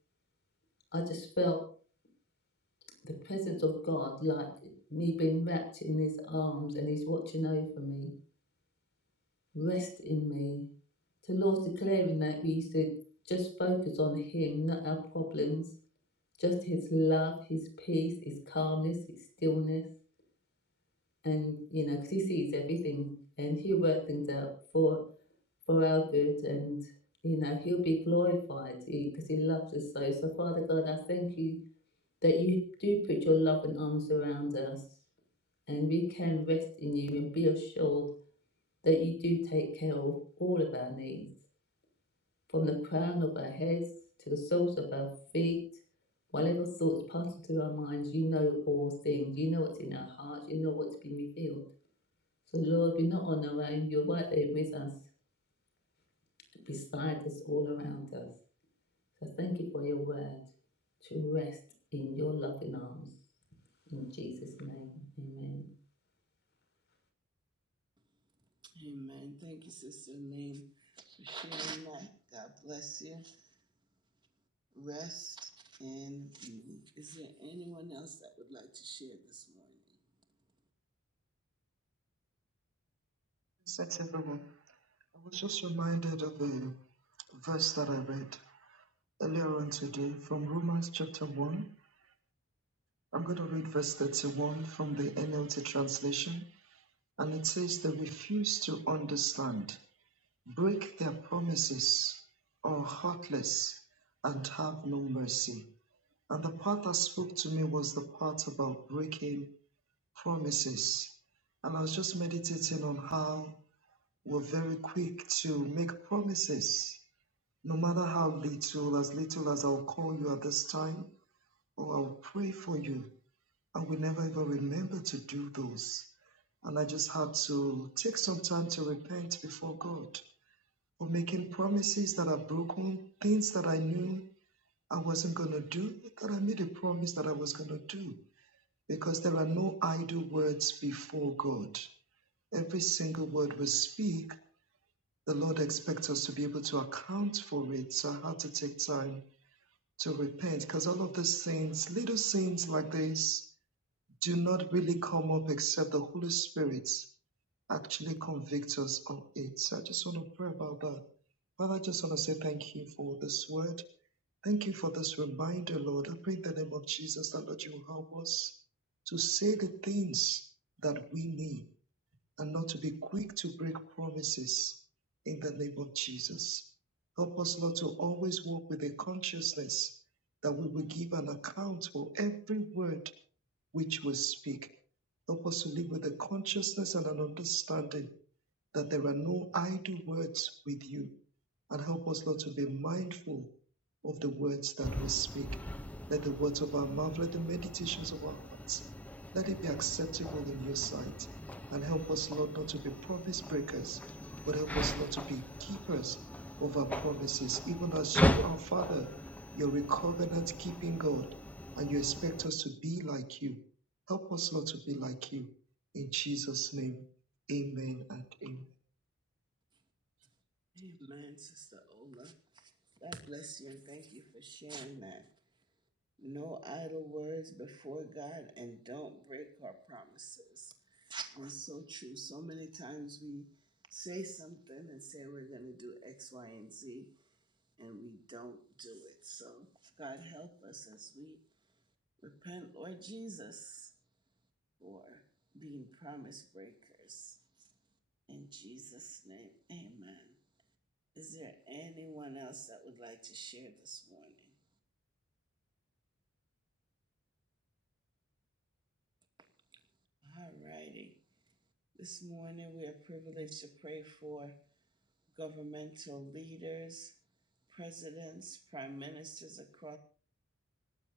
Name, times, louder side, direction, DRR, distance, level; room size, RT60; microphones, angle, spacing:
voice 1, 0.9-1.6 3.0-8.1 9.5-10.7 11.2-12.9 13.3-15.7 16.4-19.0 19.4-19.8 21.2-23.1 23.4-24.5 24.7-25.0 25.7-26.9 27.2-31.6 32.2-34.8 35.7-38.0 38.8-40.1 40.4-41.3 42.5-43.9 44.2-45.1 45.3-45.6 46.3-51.6 52.5-54.9 56.7-58.3 59.4-60.4 61.0-61.6 61.9-63.1 63.9-65.7, left 1 dB, 55° left, 6 dB, 6.5 m, -32 dB
voice 2, 68.7-73.5 74.7-79.8 220.8-222.7 223.0-225.3 226.2-230.7 231.0-233.4 233.9-237.0 237.8-239.7 240.0-241.4 242.2-243.9 244.8-245.2 245.5-247.4 248.3-250.3 251.2-254.5 260.2-261.1 262.0-264.5 265.4-267.1 267.7-270.0, right 2 dB, 25° right, 5 dB, 2.5 m, -47 dB
voice 3, 83.7-84.5 85.1-86.8 87.3-88.4 89.2-91.6 93.1-96.4 97.2-99.8 100.5-102.2 102.6-103.8 104.2-105.6 106.3-109.5 110.2-111.1 111.6-113.6 114.3-117.0 117.6-121.1 121.8-123.1 123.7-126.1 126.6-130.1 131.0-134.2 134.9-138.1 138.9-141.9 142.5-144.4 145.3-149.2 150.0-153.4 154.2-157.0 157.7-161.0 161.6-163.7 164.4-168.5 169.1-170.4 170.8-171.6 172.4-174.7 175.3-176.6 177.2-179.9 180.4-183.0 183.7-184.6 185.3-188.1 188.7-191.1 191.7-193.5 194.0-195.5 196.1-198.4 198.7-198.8 199.3-201.1 201.7-204.0 204.5-206.2 206.6-209.1 209.5-211.3 211.8-213.6 214.1-215.5 215.9-217.0 217.5-218.6, right 3 dB, 80° right, 8 dB, 2.3 m, -34 dB
sound 1, 194.8-212.5, left 1 dB, 5° left, 0.8 m, -39 dB
26.0 x 19.0 x 2.8 m, 0.41 s
head